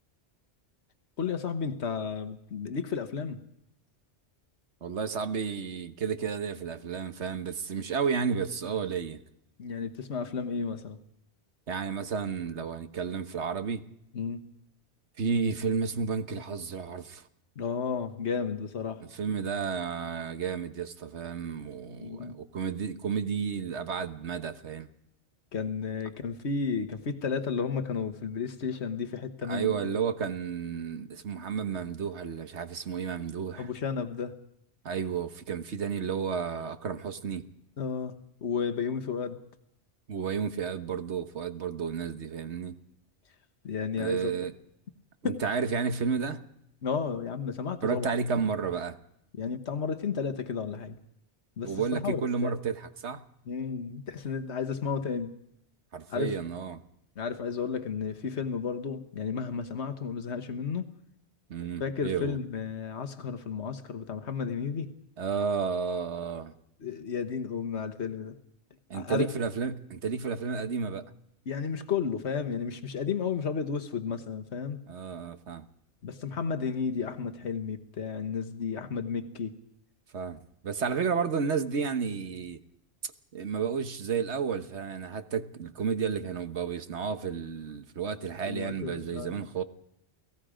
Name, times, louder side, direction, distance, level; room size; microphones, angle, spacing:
voice 1, 1.2-3.4 9.6-11.0 14.1-14.5 17.5-19.0 22.0-22.4 25.5-29.9 33.6-34.3 37.8-39.4 43.6-44.3 45.2-45.4 46.8-48.1 49.4-51.0 51.6-52.5 53.5-55.3 56.1-56.3 57.2-60.9 61.8-64.9 66.8-68.4 68.9-69.3 71.4-74.8 76.0-79.6 88.4-89.3, left 6 dB, 75° left, 1.6 m, -33 dB
voice 2, 4.8-9.2 11.7-13.8 15.2-17.2 19.2-24.9 29.5-33.7 34.8-37.4 40.1-42.8 44.0-44.5 45.2-46.4 47.8-48.9 51.6-53.2 55.9-56.8 61.5-62.4 65.2-66.5 68.9-71.0 74.9-75.7 80.1-80.4 80.6-82.6 83.3-89.6, right 6 dB, 80° right, 1.5 m, -32 dB
29.0 x 18.5 x 5.1 m
omnidirectional pair, 1.1 m